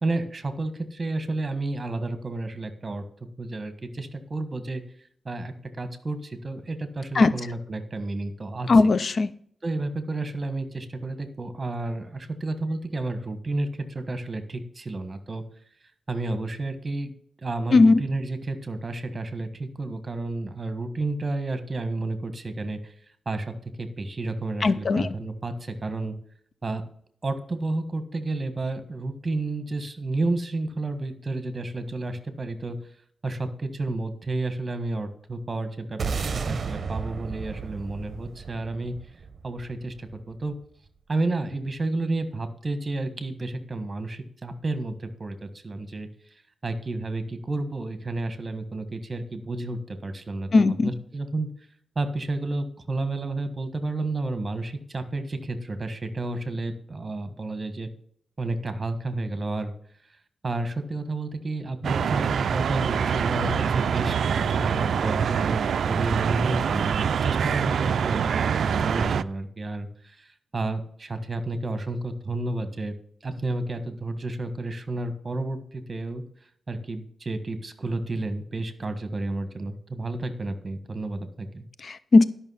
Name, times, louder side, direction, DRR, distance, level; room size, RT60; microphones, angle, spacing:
voice 1, 0.0-3.0 3.4-4.8 5.2-8.8 9.6-15.4 16.1-17.1 17.4-22.9 23.2-26.2 26.6-26.8 27.2-32.8 33.2-38.9 39.4-40.5 41.1-46.1 46.6-51.5 51.9-57.9 58.4-59.7 60.4-72.9 73.2-76.2 76.7-81.6, right 2 dB, 30° right, 8 dB, 1.4 m, -31 dB
voice 2, 8.7-9.3 17.7-18.0 24.6-25.1 50.5-50.9 81.8-82.2, left 3 dB, 50° left, 15 dB, 0.5 m, -18 dB
sound 1, 36.0-40.4, right 5 dB, 50° right, 0.8 m, -33 dB
sound 2, 61.8-69.2, right 7 dB, 80° right, 0.3 m, -25 dB
12.0 x 5.8 x 5.7 m, 0.62 s
wide cardioid pair, 100°, 0 cm